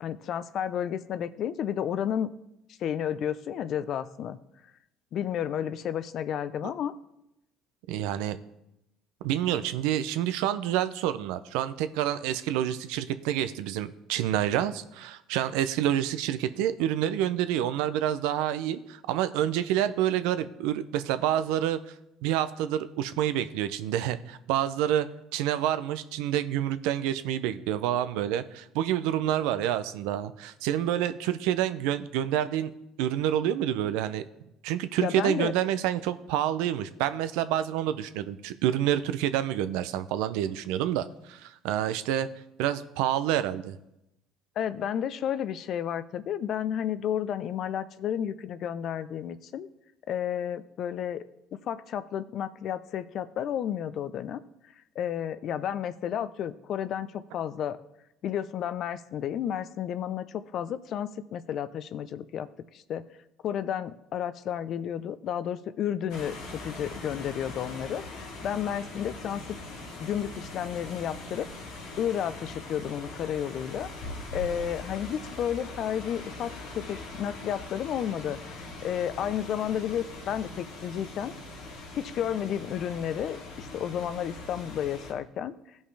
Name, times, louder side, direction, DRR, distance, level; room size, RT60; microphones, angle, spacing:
voice 1, 0.0-2.3 2.8-4.4 5.1-6.9 35.0-35.5 44.6-49.7 50.1-51.2 51.6-54.4 55.0-57.8 58.2-62.5 62.7-63.0 63.4-66.4 66.6-69.4 70.0-71.5 72.0-73.9 74.3-81.3 81.9-85.5, left 9 dB, 60° left, 14 dB, 0.5 m, -32 dB
voice 2, 7.9-8.4 9.2-21.8 22.2-25.1 25.3-32.7 33.0-34.2 34.6-42.3 42.6-43.8, right 11 dB, 85° right, 11 dB, 0.5 m, -28 dB
sound 1, 66.1-85.1, left 2 dB, 85° left, 2.3 m, -42 dB
15.5 x 5.4 x 3.3 m, 0.86 s
supercardioid pair, 90°, 0 cm